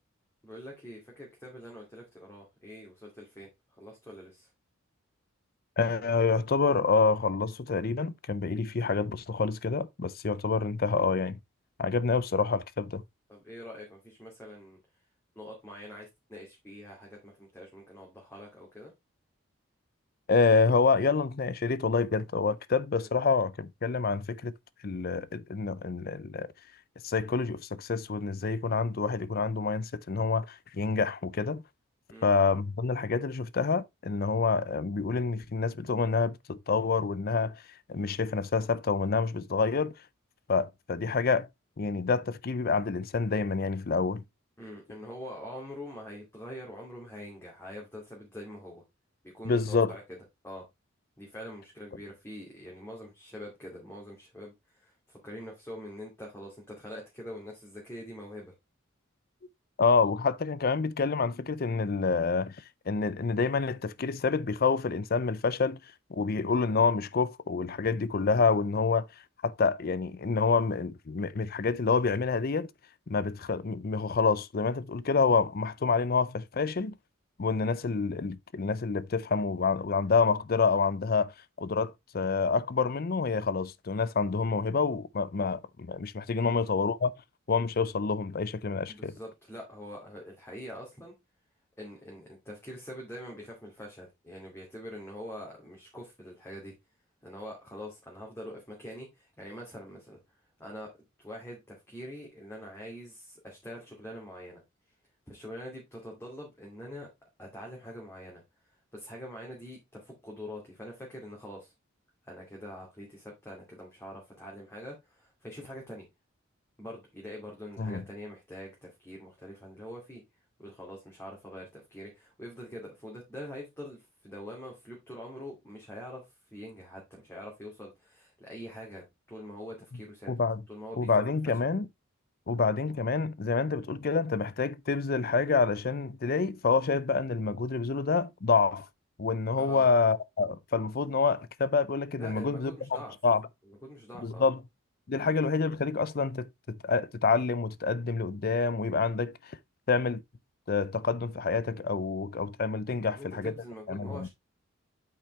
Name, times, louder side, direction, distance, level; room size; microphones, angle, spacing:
voice 1, 0.4-3.5 3.8-4.5 13.3-14.8 15.4-18.9 23.0-23.1 32.1-32.3 44.6-48.8 49.2-50.2 50.4-50.6 51.2-58.5 86.3-86.6 88.9-91.1 91.8-96.7 97.2-100.2 100.6-100.9 101.2-104.6 105.3-107.1 107.4-108.4 108.9-111.7 112.2-116.0 116.8-120.2 120.6-130.4 130.7-131.7 139.5-139.9 142.1-143.1 143.7-144.5 145.2-145.3 152.9-154.3, equal, 10° left, 2.4 m, -44 dB
voice 2, 5.8-11.4 11.8-13.0 20.3-24.5 24.8-26.5 27.0-31.6 32.2-37.6 37.9-39.9 40.5-41.5 41.8-44.2 49.4-49.9 59.8-62.6 62.9-65.8 66.1-69.1 69.4-72.7 73.1-76.9 77.4-81.3 81.6-87.1 87.5-89.1 117.8-118.0 130.3-130.6 131.0-131.9 132.5-138.9 139.2-142.7 143.2-143.4 144.2-144.6 145.1-149.5 149.9-150.2 150.7-153.5 153.9-154.3, left 4 dB, 45° left, 0.5 m, -27 dB
8.7 x 5.7 x 3.2 m
head